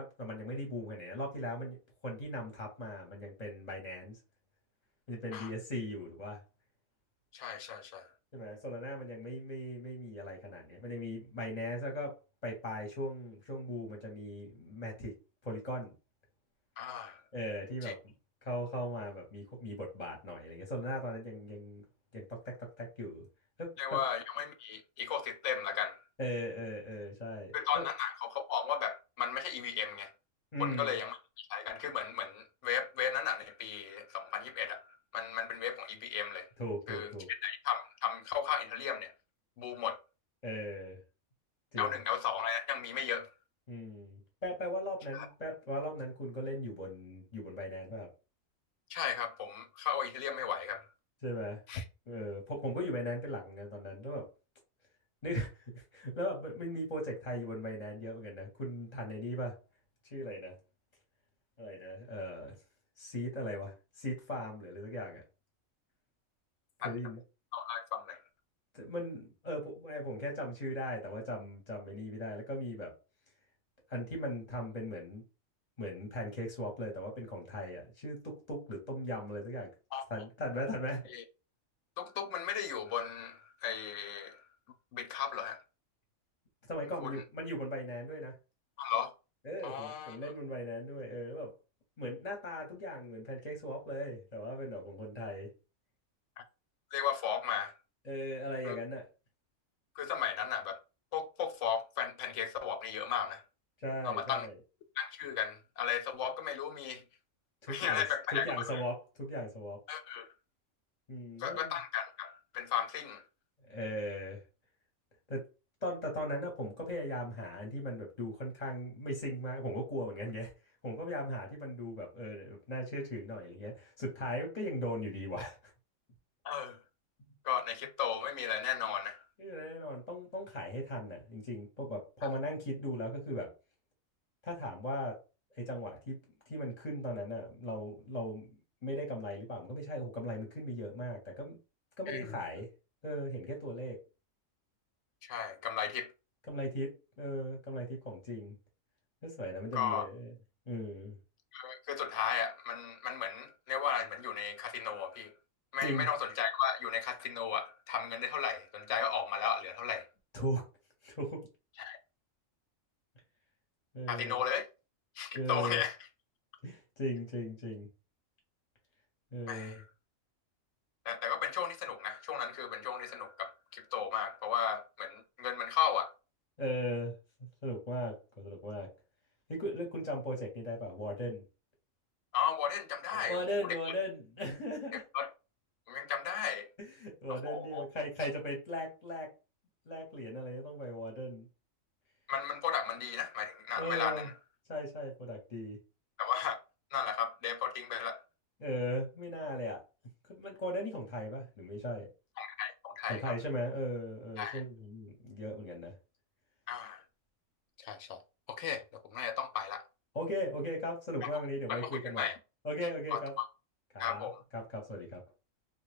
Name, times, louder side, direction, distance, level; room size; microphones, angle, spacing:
voice 1, 0.0-1.8 2.0-4.2 5.1-6.4 8.3-12.1 12.4-15.1 15.4-15.9 17.3-18.0 18.4-21.8 22.1-23.2 23.6-24.0 26.2-27.8 30.5-31.0 36.6-37.3 40.4-41.0 41.7-42.0 43.7-48.1 51.2-51.6 52.1-54.3 55.2-59.6 60.0-60.5 61.6-62.5 63.0-65.2 66.8-67.2 68.7-72.9 73.9-75.2 75.8-79.7 80.1-81.1 86.7-88.3 89.4-91.5 92.0-95.5 98.1-99.1 103.8-104.6 107.6-108.0 108.3-109.8 111.1-111.7 113.6-114.4 115.3-115.5 115.8-120.5 120.8-125.7 129.4-133.5 134.4-135.2 135.5-136.2 136.5-138.5 138.8-141.6 142.0-142.7 143.0-144.0 146.5-148.5 149.2-150.3 150.7-151.2 155.8-156.1 160.3-160.7 161.0-161.5 163.9-164.3 165.4-165.8 166.6-167.9 169.3-169.8 176.6-177.2 177.6-178.9 179.5-181.4 183.1-185.0 186.8-189.3 189.9-191.5 193.8-194.3 194.7-195.8 198.6-199.8 200.3-202.1 203.1-205.9 210.1-212.3 212.6-213.3 213.9-215.2, equal, 35° left, 0.8 m, -38 dB
voice 2, 7.3-8.1 16.8-17.2 17.8-17.9 23.8-26.0 27.5-30.1 30.6-36.5 36.9-39.1 39.6-40.0 41.8-43.3 45.1-45.3 48.9-50.9 51.7-51.8 66.8-66.9 67.5-68.2 79.9-80.0 81.1-81.2 82.0-84.4 84.9-85.6 87.0-87.2 88.8-89.1 89.6-90.3 96.4-96.5 96.9-97.7 98.6-98.8 100.0-100.8 101.1-103.4 104.0-104.5 105.0-107.0 107.7-108.8 109.9-110.3 111.4-113.2 126.4-126.8 127.4-129.2 132.2-132.3 142.1-142.4 145.2-146.1 149.7-150.1 151.5-155.3 155.7-160.1 161.8-162.0 164.1-164.7 165.2-166.0 169.5-169.8 171.1-176.1 182.3-183.8 184.9-185.3 185.9-186.7 187.3-187.8 192.3-194.3 196.2-196.6 196.9-198.2 202.4-203.4 204.4-204.6 206.7-207.0 207.8-208.2 208.5-208.8 209.1-209.8 211.2-211.3 211.7-212.4 213.1-213.5 214.0-214.4, left 9 dB, 70° left, 0.9 m, -35 dB
2.9 x 2.2 x 3.3 m
omnidirectional pair, 1.4 m